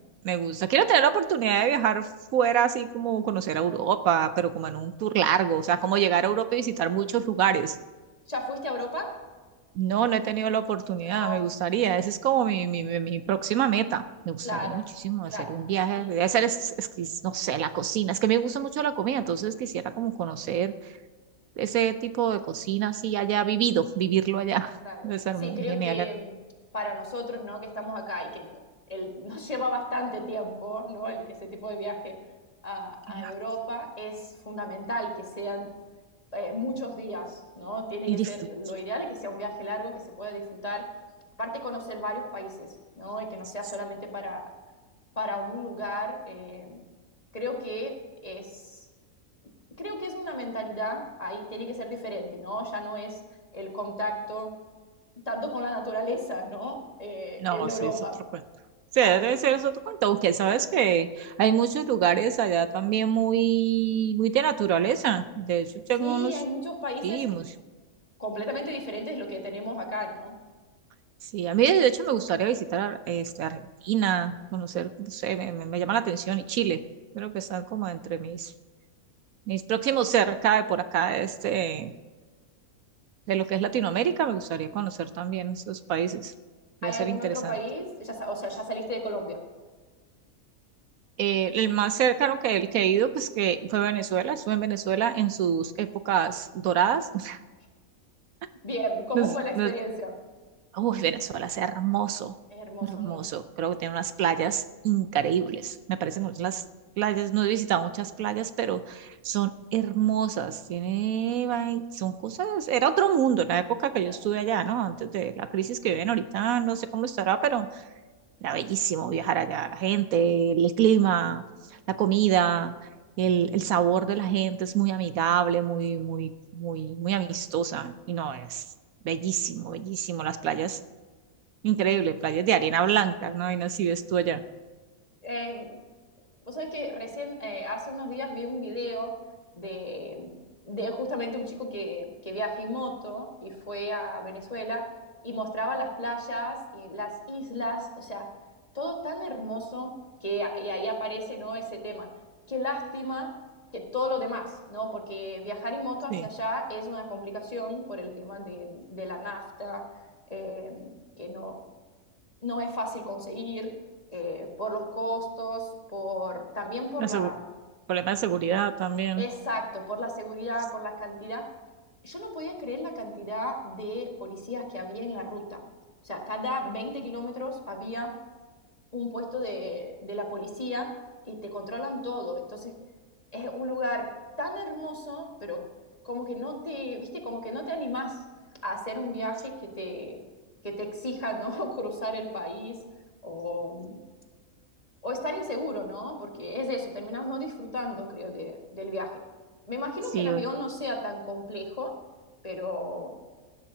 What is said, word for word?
Me gusta. Quiero tener la oportunidad de viajar fuera, así como conocer a Europa, pero como en un tour largo, o sea, como llegar a Europa y visitar muchos lugares. ¿Ya fuiste a Europa? No, no he tenido la oportunidad, me gustaría. Esa es como mi, mi, mi- mi próxima meta. Me gustaría Claro, muchísimo hacer claro. un viaje, de hacer, es, es que, no sé, la cocina. Es que me gusta mucho la comida, entonces quisiera como conocer ese tipo de cocina así allá vivido, vivirlo allá. Claro. Debe ser Sí, muy creo genial. que para nosotros, ¿no? Que estamos acá y que el- nos lleva bastante tiempo, ¿no? el- ese tipo de viaje a, a Europa, es fundamental que sean eh, muchos días, ¿no? Tiene Y que ser, lo disfrutar. ideal es que sea un viaje largo, que se pueda disfrutar, aparte conocer varios países, ¿no? Y que no sea solamente para, para un lugar. Eh, creo que es creo que es una mentalidad, ahí tiene que ser diferente, ¿no? Ya no es el contacto tanto con la naturaleza, ¿no? Eh, en No, sí, es otro Europa. cuento. Sí, debe ser es otro cuento, aunque sabes que hay muchos lugares allá también muy, muy de naturaleza. De hecho, tengo Sí, hay unos, muchos sí, países mus- completamente diferentes de lo que tenemos acá, ¿no? sí, a mí de hecho me gustaría visitar este, Argentina, conocer, no sé, me, me- me llama la atención, y Chile. Creo que están como entre mis, mis próximos cerca de por acá, este, de lo que es Latinoamérica, me gustaría conocer también esos países. Debe ¿Hay ser algún otro interesante. país? Ya o sea, ya saliste de Colombia. Eh, el más cercano que, el que he ido, pues que fue Venezuela. Estuve en Venezuela en sus épocas doradas. Bien, ¿cómo fue la Nos- nos- experiencia? Uy, Venezuela es hermoso, Es hermoso, ¿no? hermoso. Creo que tiene unas playas increíbles. Me parecen mucho las playas. No he visitado muchas playas, pero son hermosas. Tiene, vai- son cosas. Era otro mundo en la época que yo estuve allá, ¿no? Antes de la crisis que viven ahorita, no sé cómo estará, pero era bellísimo viajar allá, la gente, el clima, la comida, el, el sabor de la gente es muy amigable, muy, muy, muy, muy amistosa y no, es bellísimo, bellísimo. Las playas, increíble, playas de arena blanca, ¿no? Y no si ves tú allá. Eh, Vos sabés que recién, eh, hace unos días vi un video de, de justamente un chico que, que viaja en moto y fue a Venezuela y mostraba las playas y las islas, o sea, todo tan hermoso que y ahí aparece, ¿no? Ese tema. Qué lástima que todo lo demás, ¿no? Porque viajar en moto hacia Sí, allá es una complicación por el tema de, de la nafta, eh, que no, no es fácil conseguir, eh, por los costos, por, también por la segu- la, problema de seguridad también. exacto, por la seguridad, por la cantidad. Yo no podía creer la cantidad de policías que había en la ruta. O sea, cada veinte kilómetros había un puesto de, de la policía y te controlan todo. Entonces, es un lugar tan hermoso, pero como que no te, viste, como que no te animás a hacer un viaje que te, que te exija, ¿no? Cruzar el país o, o estar inseguro, ¿no? Porque es eso, terminamos no disfrutando, creo, de- del viaje. Me imagino que en Sí, avión no sea tan complejo, pero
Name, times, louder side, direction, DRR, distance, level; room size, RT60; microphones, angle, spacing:
voice 1, 0.2-2.1 2.3-7.8 9.8-20.7 21.6-24.7 25.0-26.1 33.1-33.3 38.1-38.3 57.4-57.9 58.9-66.4 67.0-67.4 71.3-76.8 77.1-78.5 79.5-81.9 83.3-86.3 86.8-87.5 91.2-97.4 99.1-99.3 99.5-99.7 100.7-102.4 102.8-106.6 107.0-117.7 118.4-121.4 121.9-122.7 123.2-128.6 129.0-130.8 131.6-134.4 156.1-156.3 167.0-167.3 167.9-169.2 200.1-200.4, right 9 dB, 75° right, 12 dB, 1.1 m, -26 dB
voice 2, 8.3-9.1 11.0-11.4 14.4-14.8 15.3-15.5 15.9-16.1 24.8-25.0 25.4-26.4 26.7-28.5 28.9-32.1 32.6-35.7 36.3-40.9 41.4-42.7 43.0-44.5 45.2-46.8 47.3-47.9 48.2-48.9 49.8-53.2 53.5-54.5 55.3-58.2 59.0-59.3 66.0-67.3 68.2-70.3 86.8-89.4 98.6-100.1 102.5-103.2 114.0-114.2 135.2-135.8 136.5-139.1 139.6-144.8 145.2-148.3 148.7-149.9 150.2-152.1 152.5-153.3 153.7-159.8 160.3-160.9 161.2-161.6 162.4-163.7 164.1-167.5 169.2-171.4 172.0-175.6 176.0-178.1 178.9-180.9 181.2-182.7 183.3-184.1 184.4-185.6 186.0-188.2 188.6-190.2 190.6-192.8 193.2-194.0 195.0-199.1 199.7-201.9 202.4-203.1, equal, 25° left, 1 dB, 1.8 m, -33 dB
17.0 x 12.5 x 2.8 m, 1.4 s
omnidirectional pair, 1.5 m